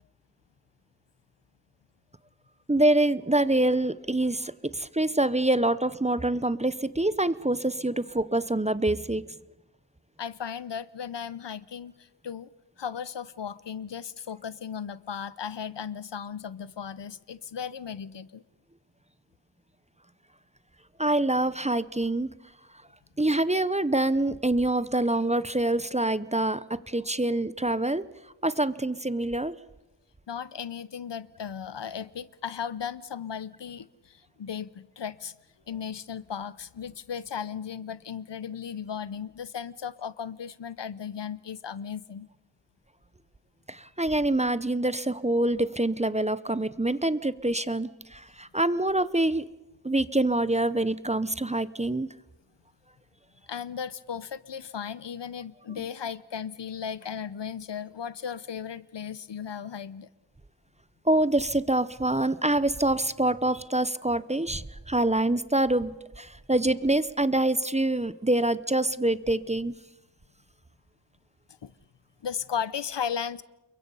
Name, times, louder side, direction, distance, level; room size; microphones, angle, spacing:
voice 1, 2.7-9.3 21.0-22.3 23.2-28.0 28.4-29.5 43.7-49.5 49.8-52.1 61.1-69.7, right 1 dB, 15° right, 0.7 m, -25 dB
voice 2, 10.2-12.5 12.8-18.4 30.3-35.3 35.7-42.3 53.5-60.1 71.6-71.7 72.2-73.4, left 7 dB, 75° left, 0.8 m, -36 dB
28.5 x 23.0 x 5.5 m
wide cardioid pair, 65°, 44 cm